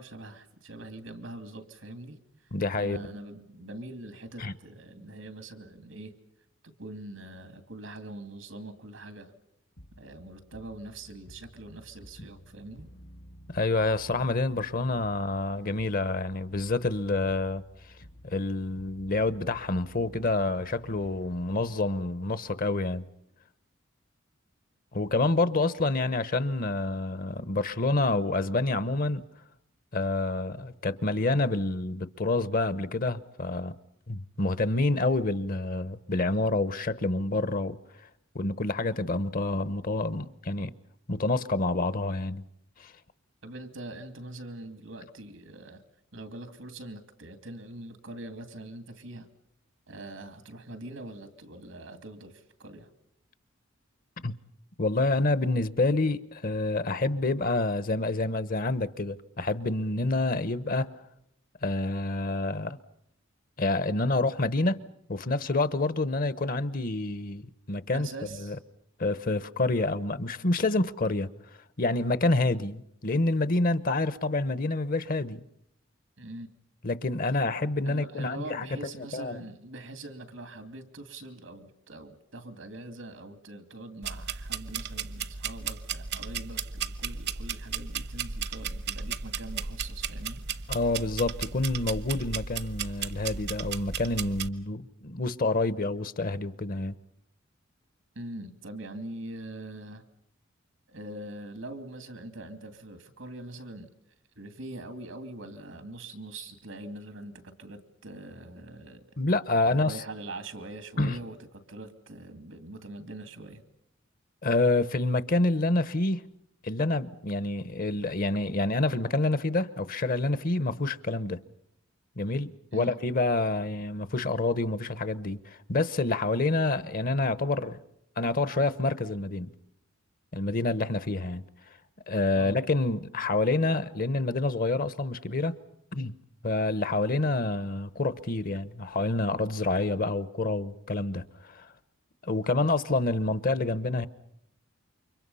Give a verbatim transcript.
شبه شبه اللي جنبها بالظبط، فاهمني؟ دي حقيقة. فانا بميل للحتت ان هي مثلا ان ايه، تكون آه، كل حاجه منظمه، كل حاجه آه، مرتبه ونفس الشكل ونفس السياق، فاهمني؟ ايوه، هي الصراحة مدينة برشلونة جميلة يعني، بالذات ال اللاyout بتاعها من فوق كده شكله منظم ومنسق قوي يعني. وكمان برضو اصلا يعني عشان آه، برشلونة واسبانيا عموما آه، كانت مليانة بال- بالتراث بقى قبل كده، فمهتمين قوي بال- بالعمارة والشكل من بره و- وإن كل حاجة تبقى مت... مت... يعني متناسقة مع بعضها يعني. طب انت انت مثلا دلوقتي آه، لو جالك فرصه انك ت- تنقل من القريه مثلا اللي انت فيها، آه، هتروح مدينه ولا ت- ولا هتفضل في القريه؟ والله أنا بالنسبة لي آه، أحب يبقى زي ما زي ما زي عندك كده، أحب إننا يبقى آه، يعني إن أنا أروح مدينة، وفي نفس الوقت برضو إن أنا يكون عندي مكان في اساس. في في قرية، أو م- مش مش لازم في قرية، يعني مكان هادي. لأن المدينة أنت عارف طبع المدينة ما بيبقاش هادي، مم. لكن أنا أحب إن أنا اللي يكون اللي عندي هو حاجة بحيث تانية بقى. مثلا بحيث انك لو حبيت تفصل او او تاخد اجازة او ت- تقعد مع حد مثلا من اصحابك قرايبك، كل كل الحاجات دي تنزل تقعد، يبقى ليك مكان مخصص، فاهمني؟ اه بالظبط، يكون موجود المكان الهادي ده، او المكان ال- وسط قرايبي او وسط اهلي وكده يعني. امم طب يعني آه آه لو مثلا انت انت في في قرية مثلا ريفية قوي قوي، ولا نص نص، تلاقي مثلا تكتلات آه لا انا س- رايحة للعشوائية شوية وتكتلات آه، متمدنة شوية؟ آه، في المكان اللي انا فيه، اللي انا يعني ال- يعني يعني انا في المكان اللي انا فيه ده، او في الشارع اللي انا فيه، ما فيهوش الكلام ده. جميل، ولا في بقى يعني ما فيهوش اراضي وما فيش الحاجات دي. بس اللي حوالينا يعني انا يعتبر انا يعتبر شويه في مركز المدينه، المدينه اللي احنا فيها يعني. آه اه. لكن حوالينا، لان المدينه صغيره اصلا مش كبيره، فاللي حوالينا قرى كتير يعني، حوالينا اراضي زراعيه بقى وقرى والكلام ده. وكمان اصلا المنطقه اللي جنبنا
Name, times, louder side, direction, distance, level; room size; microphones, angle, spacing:
voice 1, 0.0-2.2 2.8-6.1 6.6-9.3 10.0-12.9 43.4-45.8 46.1-49.3 49.9-52.9 67.9-68.6 76.2-76.5 77.9-90.4 98.1-100.0 100.9-103.9 104.4-109.1 109.6-113.6 122.7-123.0 132.3-132.6, right 2 dB, 90° right, 2.6 m, -43 dB
voice 2, 2.5-3.1 4.4-4.5 13.5-17.6 18.2-23.1 24.9-29.2 29.9-33.8 34.1-37.8 38.3-40.7 41.1-42.4 42.8-42.9 54.2-54.4 54.8-60.9 61.6-62.8 63.6-64.8 65.1-67.4 67.7-68.1 68.4-68.6 69.0-71.3 71.8-75.4 76.8-78.7 79.0-79.4 90.7-97.0 109.2-109.9 111.0-111.2 114.4-116.2 116.6-121.4 122.2-127.8 128.2-129.5 130.3-131.4 132.1-135.6 135.9-136.1 136.4-141.7 142.2-144.1, left 2 dB, 50° left, 1.0 m, -28 dB
sound 1, 9.8-21.8, equal, 80° left, 4.6 m, -52 dB
sound 2, 84.0-94.5, right 6 dB, 60° right, 1.0 m, -35 dB
29.0 x 25.0 x 5.6 m
head